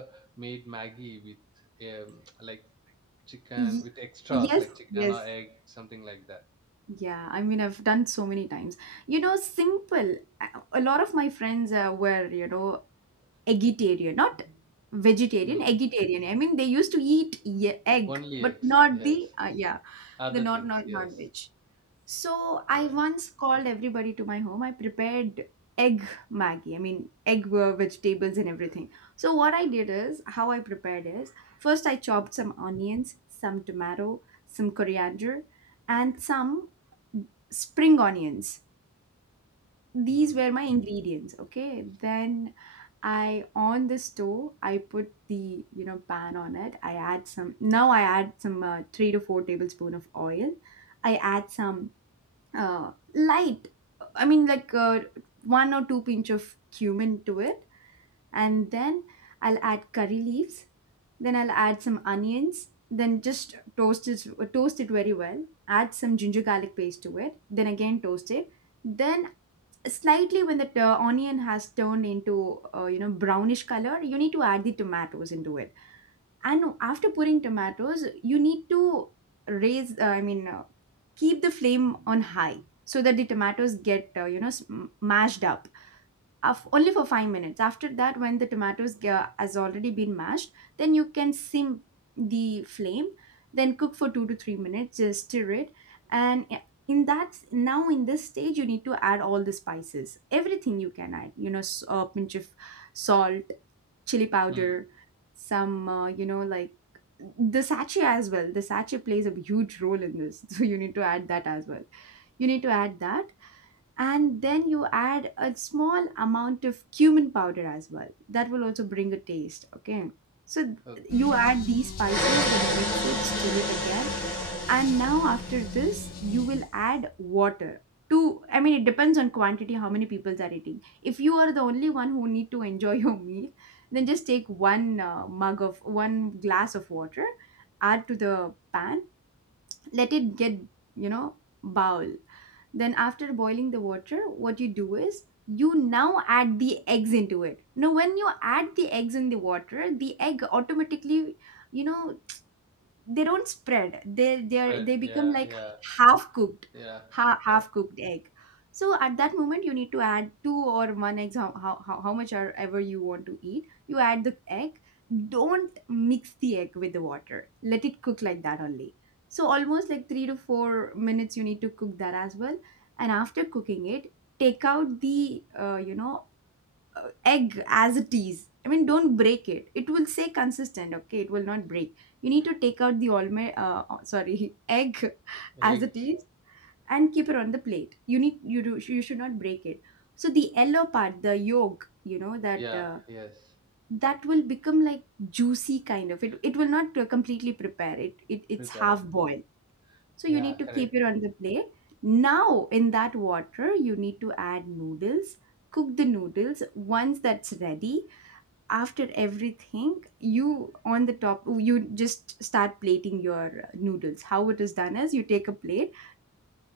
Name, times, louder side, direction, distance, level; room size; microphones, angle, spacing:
voice 1, 0.0-1.4 1.8-2.7 3.3-4.7 4.9-6.4 15.4-15.7 18.1-19.2 20.2-21.2 22.7-23.0 32.4-32.5 40.1-40.4 104.5-104.8 120.9-121.0 154.7-155.8 156.7-157.1 157.5-157.6 185.6-185.9 192.6-193.5 198.6-199.0 199.9-200.0 200.3-200.9, right 2 dB, 20° right, 0.7 m, -40 dB
voice 2, 4.3-4.6 4.9-5.2 6.9-12.8 13.5-14.5 14.9-18.1 18.4-21.5 22.1-25.5 25.8-28.9 29.2-31.3 31.6-33.1 33.4-34.2 34.6-35.5 35.9-36.7 37.1-37.3 37.5-38.6 39.9-50.6 51.0-51.9 52.5-53.6 54.0-55.1 55.4-57.6 58.3-59.1 59.4-60.5 61.2-62.6 62.9-68.5 68.8-69.3 69.8-75.7 76.4-79.1 79.5-80.6 81.2-82.6 82.9-85.6 86.4-91.8 92.2-93.1 93.5-95.7 96.1-96.6 96.9-103.6 104.1-104.9 105.5-106.7 107.2-113.3 114.0-119.6 119.8-120.1 120.5-124.4 124.7-127.8 128.1-137.3 137.8-139.0 139.9-140.7 141.0-141.3 141.6-145.2 145.5-152.4 153.1-155.5 155.8-156.6 157.1-158.2 158.8-164.7 165.1-168.9 169.3-172.6 173.0-174.1 174.4-176.2 176.9-181.9 182.2-186.2 186.9-189.8 190.2-191.8 192.0-193.0 193.9-199.4 200.2-201.7 202.0-205.3 205.7-208.1 208.7-216.2, right 4 dB, 75° right, 0.7 m, -26 dB
sound 1, 121.1-127.1, left 4 dB, 40° left, 0.4 m, -37 dB
sound 2, 122.0-125.9, equal, 5° left, 1.8 m, -29 dB
4.0 x 3.5 x 3.6 m
head